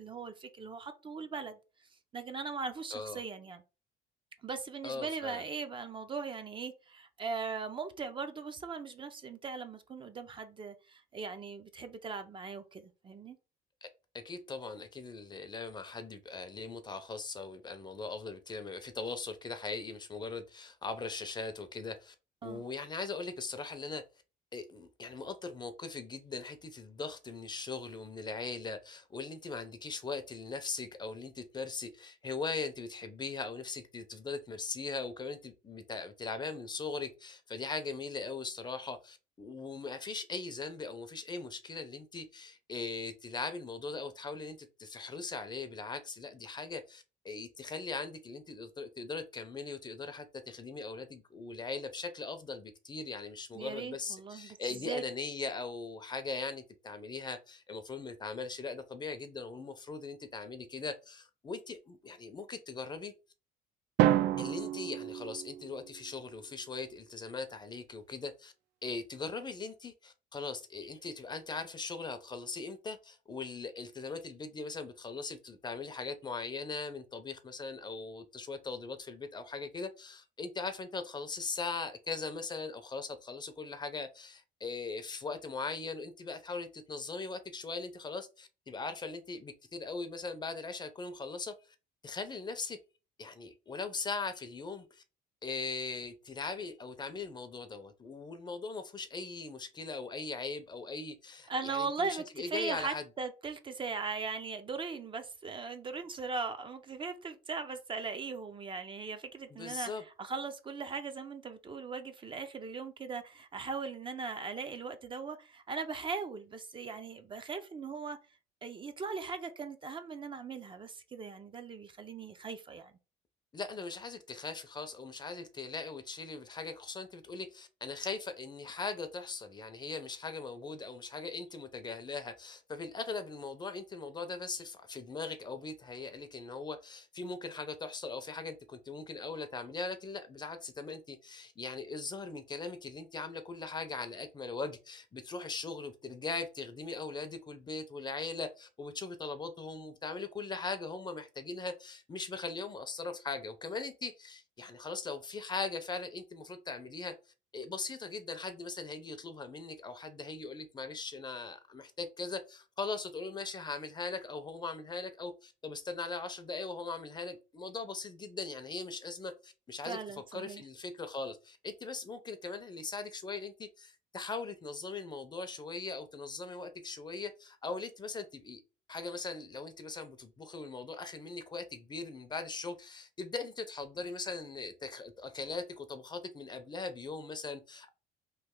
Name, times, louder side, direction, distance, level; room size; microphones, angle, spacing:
voice 1, 0.0-1.6 2.1-3.6 4.4-13.4 22.4-22.6 53.5-55.1 101.5-118.2 118.6-122.9 169.8-170.6, right 4 dB, 30° right, 0.5 m, -39 dB
voice 2, 2.9-3.2 4.8-5.5 13.8-13.9 14.1-22.1 22.4-24.0 24.5-63.1 64.4-68.5 68.8-91.7 92.0-92.8 93.2-95.0 95.4-103.0 109.5-110.0 123.5-157.1 157.5-170.0 170.3-178.6 178.9-187.9, left 4 dB, 25° left, 0.5 m, -40 dB
Drum, 64.0-66.0, right 12 dB, 85° right, 0.4 m, -29 dB
3.2 x 2.6 x 3.6 m
cardioid pair, 110°, 17 cm